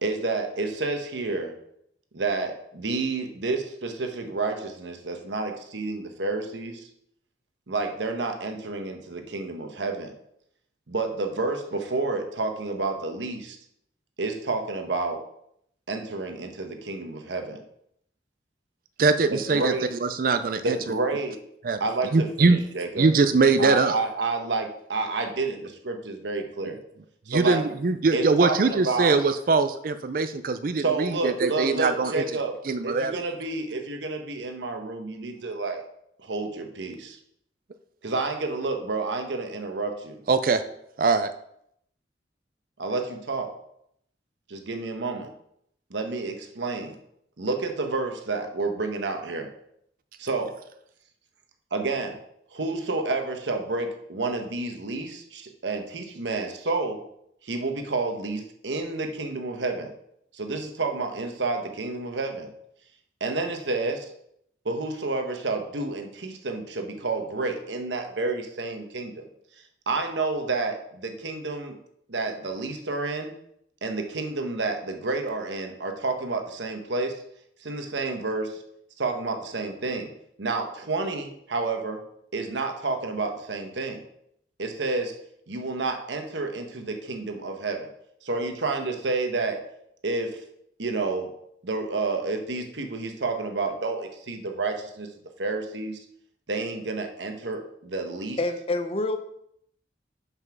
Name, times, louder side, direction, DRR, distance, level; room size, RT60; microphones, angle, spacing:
voice 1, 0.0-1.5 2.1-6.9 7.7-10.1 10.9-13.6 14.2-15.2 15.9-17.6 19.3-19.9 20.6-21.4 21.8-23.1 23.6-26.8 27.3-27.6 28.1-29.2 30.8-32.5 32.8-35.8 36.2-37.2 38.0-40.2 42.8-43.5 44.5-45.3 45.9-46.9 47.4-49.5 50.2-50.5 51.7-52.2 52.5-57.0 57.4-59.9 60.3-62.5 63.2-64.0 64.6-69.3 69.9-71.8 72.1-73.3 73.8-77.2 77.6-78.6 79.0-80.1 80.4-82.0 82.3-84.0 84.6-85.2 85.5-87.9 88.2-89.6 90.0-90.4 90.8-91.3 91.6-95.1 95.4-96.0 96.5-98.4, right 3 dB, 85° right, 5 dB, 1.1 m, -29 dB
voice 2, 19.0-20.8 21.6-21.8 22.1-22.6 23.0-23.9 27.3-32.2 32.7-33.1 40.3-40.6 41.0-41.3, right 4 dB, 50° right, 10 dB, 0.4 m, -22 dB
voice 3, 98.4-99.2, left 2 dB, 30° left, 7 dB, 0.7 m, -26 dB
5.9 x 5.5 x 6.0 m, 0.74 s
head